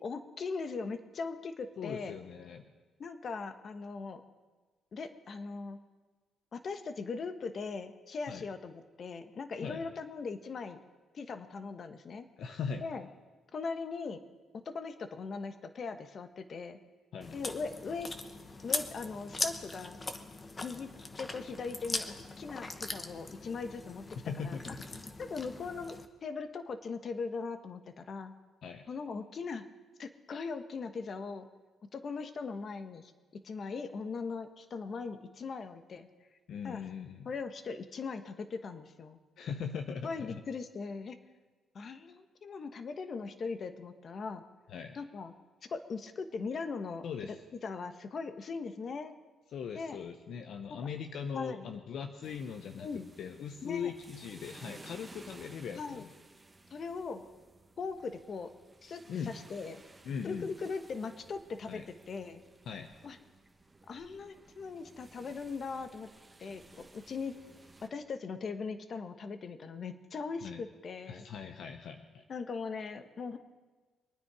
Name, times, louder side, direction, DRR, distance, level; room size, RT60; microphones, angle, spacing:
voice 1, 0.0-2.1 3.0-4.2 4.9-5.8 6.5-10.8 11.1-12.3 12.8-13.1 13.5-14.2 14.5-16.8 17.3-18.1 18.6-20.0 20.6-20.9 21.2-24.1 24.4-24.8 25.2-28.4 28.9-29.7 30.0-31.5 31.9-36.1 36.6-36.8 37.2-39.2 40.0-41.2 41.7-44.4 44.9-45.3 45.7-47.0 47.6-49.1 49.7-50.0 51.3-51.7 52.8-53.1 53.6-53.9 55.7-56.0 56.7-57.3 57.8-58.5 58.8-59.8 60.2-62.4 63.0-63.2 63.9-66.1 66.4-67.4 67.8-71.2 72.3-73.4, left 4 dB, 50° left, 9 dB, 1.1 m, -40 dB
voice 2, 1.8-2.6 8.3-8.5 9.6-9.8 12.4-12.8 17.1-17.4 24.3-24.8 28.6-28.9 36.5-37.3 39.4-40.4 44.7-45.0 47.0-47.3 49.5-52.9 53.2-56.1 59.1-59.3 60.0-60.5 61.7-61.8 62.7-62.9 70.4-70.6 71.1-72.2, left 6 dB, 70° left, 6 dB, 0.9 m, -40 dB
Chewing mastication, 17.2-26.1, left 2 dB, 25° left, 1.1 m, -40 dB
sound 1, 52.2-67.9, right 2 dB, 15° right, 1.4 m, -56 dB
24.0 x 9.5 x 4.9 m, 1.3 s
cardioid pair, 90°, 0 cm